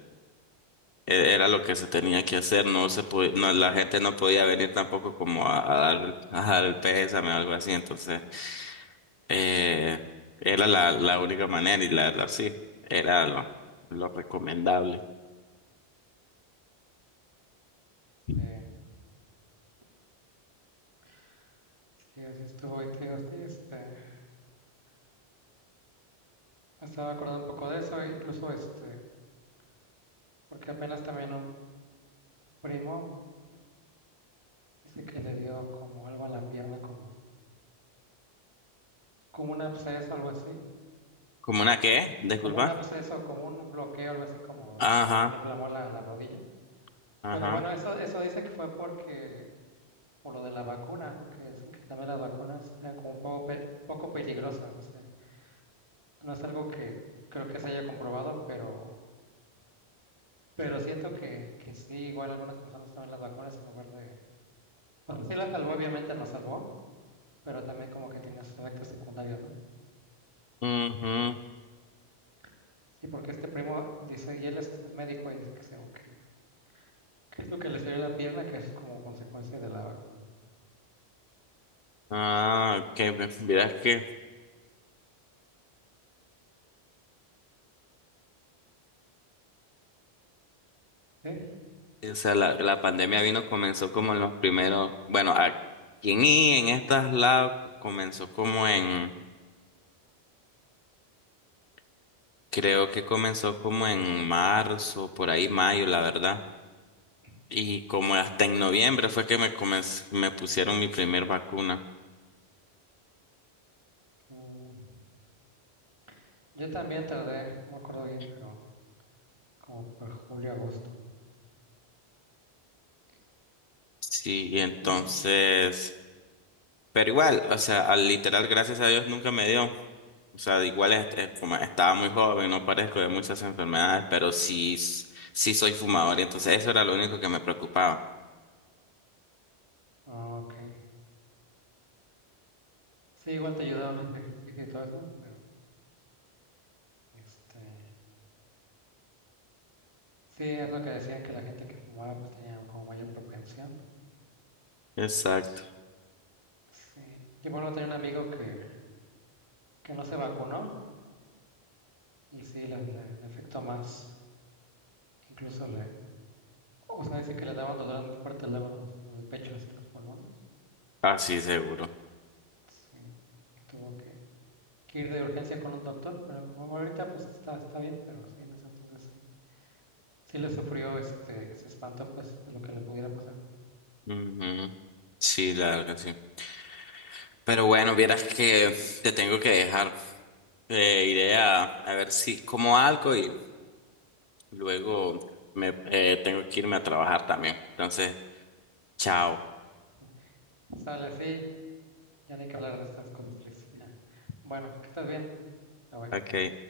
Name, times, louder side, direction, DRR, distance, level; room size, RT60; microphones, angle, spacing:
voice 1, 1.1-8.9 9.3-10.0 10.4-12.5 12.9-13.5 13.9-15.0 18.3-18.5 41.5-42.7 44.8-45.3 47.2-47.6 70.6-71.4 82.1-84.0 92.0-95.5 96.0-97.5 97.8-99.1 102.5-106.4 107.5-111.8 124.1-125.9 126.9-129.7 130.3-138.0 155.0-155.7 171.0-171.9 184.1-184.7 185.2-190.1 190.7-193.3 194.5-195.2 195.6-198.1 199.0-199.4 206.1-206.5, left 4 dB, 60° left, 11 dB, 1.2 m, -26 dB
voice 2, 18.4-18.8 21.0-21.3 22.1-24.2 26.8-29.0 30.6-31.5 32.6-33.1 34.8-37.1 39.3-40.6 42.4-46.4 47.3-49.5 50.2-51.1 51.4-53.6 53.9-55.5 56.2-56.9 57.3-58.9 60.6-64.1 65.1-66.6 67.4-69.5 73.1-76.2 76.7-76.8 77.4-80.2 91.2-91.4 107.2-107.3 114.3-114.7 116.1-116.2 116.5-118.6 119.7-120.8 124.5-125.1 140.1-140.8 143.2-145.4 147.1-147.9 150.3-153.7 156.7-158.8 159.8-160.8 162.3-164.1 165.3-165.9 166.9-170.3 172.7-173.1 173.7-174.1 174.9-179.1 180.3-183.4 200.0-200.3 200.9-201.4 202.3-205.3 205.9-206.1, equal, 25° right, 1 dB, 4.8 m, -37 dB
26.5 x 26.0 x 8.4 m, 1.4 s
omnidirectional pair, 1.1 m